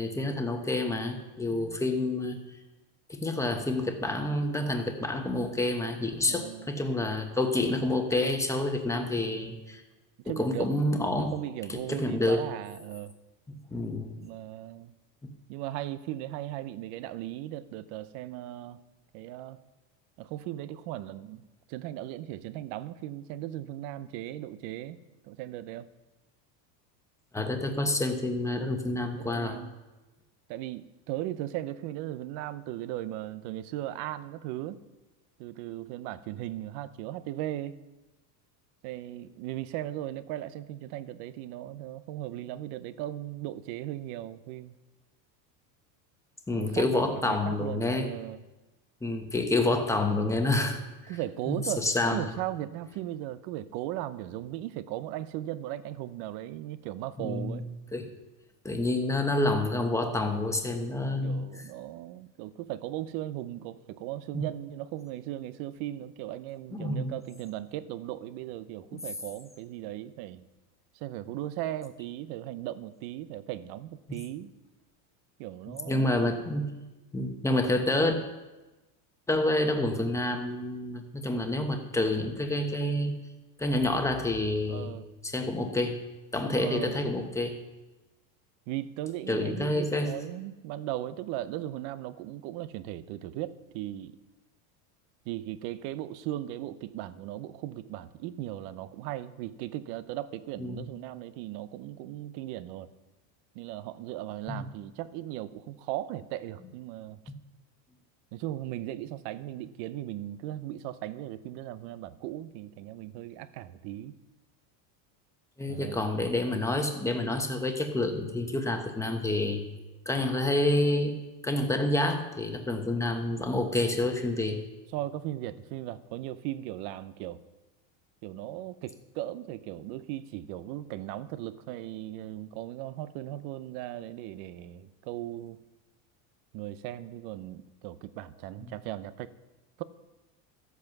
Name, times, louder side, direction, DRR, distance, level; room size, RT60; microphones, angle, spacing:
voice 1, 0.0-2.4 3.1-9.8 10.4-11.3 11.7-12.4 13.5-14.2 27.3-29.6 46.5-48.1 49.0-50.8 51.5-52.3 57.2-57.6 57.9-58.1 58.6-61.6 64.3-64.5 66.7-67.1 75.9-76.7 77.1-78.2 79.3-83.2 83.6-85.0 85.2-86.0 86.3-87.6 89.3-90.1 100.6-100.8 104.5-104.6 115.6-119.7 120.0-121.2 121.4-124.6, left 2 dB, 5° left, 4 dB, 1.2 m, -28 dB
voice 2, 1.5-1.8 6.2-6.7 9.0-9.1 10.2-10.7 11.2-13.1 14.2-14.9 15.5-18.8 19.1-19.6 20.2-21.4 21.7-25.0 25.2-25.9 29.2-29.8 30.5-34.8 35.4-37.8 38.8-44.7 46.5-48.4 51.1-51.8 52.1-57.6 60.7-70.4 70.9-74.5 75.4-76.3 84.7-85.1 86.5-87.0 88.7-94.2 95.3-102.9 103.5-107.2 108.3-114.1 115.7-116.1 124.5-127.4 128.2-135.6 136.5-139.3 139.8-139.9, right 14 dB, 55° right, 15 dB, 0.8 m, -37 dB
14.0 x 8.2 x 6.0 m, 1.1 s
supercardioid pair, 145°, 50 cm